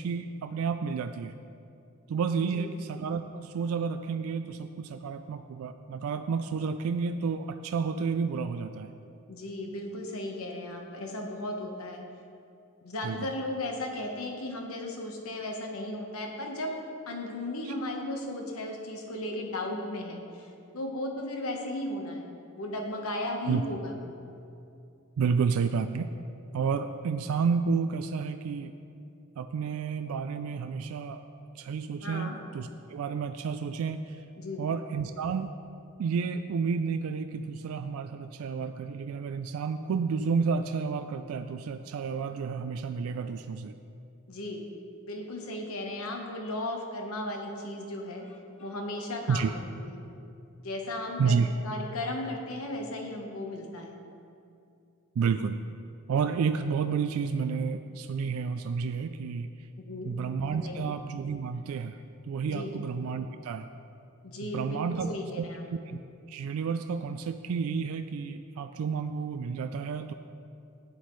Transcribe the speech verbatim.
खुशी अपने आप मिल जाती है। तो बस यही है कि सकारात्मक सोच अगर रखेंगे तो सब कुछ सकारात्मक होगा, नकारात्मक सोच रखेंगे तो अच्छा होते हुए भी बुरा हो जाता है। जी, बिल्कुल सही कह रहे हैं आप, ऐसा बहुत होता है। ज़्यादातर बिल्कुल। लोग ऐसा कहते हैं कि हम जैसा सोचते हैं वैसा नहीं होता है, पर जब अंदरूनी हमारी वो सोच है उस चीज़ को लेके डाउट में है, तो वो तो फिर वैसे ही होना है, वो डगमगाया ही बिल्कुल, होगा। बिल्कुल सही कहा आपने। और इंसान को कैसा है कि अपने बारे में हमेशा अच्छा ही सोचें, हाँ, दूसरों के बारे में अच्छा सोचें जी, और इंसान ये उम्मीद नहीं करे कि दूसरा हमारे साथ अच्छा व्यवहार करे, लेकिन अगर इंसान खुद दूसरों के साथ अच्छा व्यवहार करता है, तो उसे अच्छा व्यवहार जो है हमेशा मिलेगा दूसरों से। जी, बिल्कुल सही कह रहे हैं आप, वो लॉ ऑफ कर्मा वाली चीज़ जो है, वो हमेशा काम जी, करती है। जैसा हम कर जी, कर कर्म करते हैं वैसा ही हमको मिलता है। बिल्कुल। और एक बहुत बड़ी चीज़ मैंने सुनी है और समझी है कि जी, ब्रह्मांड से बताइए? आप जो भी माँगते हैं, तो वही जी, आपको ब्रह्मांड देता है। जी, ब्रह्मांड बिल्कुल का सही कह रहे हैं आप। कॉन्सेप्ट यूनिवर्स का कॉन्सेप्ट ही यही है कि आप जो माँगो वो मिल जाता है, तो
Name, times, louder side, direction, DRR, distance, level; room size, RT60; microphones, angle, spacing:
voice 1, 0.0-1.3 2.1-8.9 13.0-13.3 17.7-17.8 23.5-23.6 25.2-26.1 26.5-28.7 29.4-31.2 31.6-34.2 34.6-35.5 36.0-43.7 49.3-49.5 51.2-51.5 55.2-55.6 56.1-59.5 60.0-62.0 62.3-63.7 64.4-65.1 65.4-65.5 65.7-66.0 66.3-70.1, right 5 dB, 75° right, 9 dB, 0.3 m, -30 dB
voice 2, 9.3-12.0 12.8-16.7 17.1-23.9 32.0-32.4 34.4-34.7 44.3-44.7 45.1-50.0 50.6-51.4 51.6-54.0 59.8-60.1 60.5-60.9 62.5-62.7 64.2-65.6, left 1 dB, 75° left, 2 dB, 1.1 m, -36 dB
11.5 x 8.5 x 3.1 m, 2.6 s
head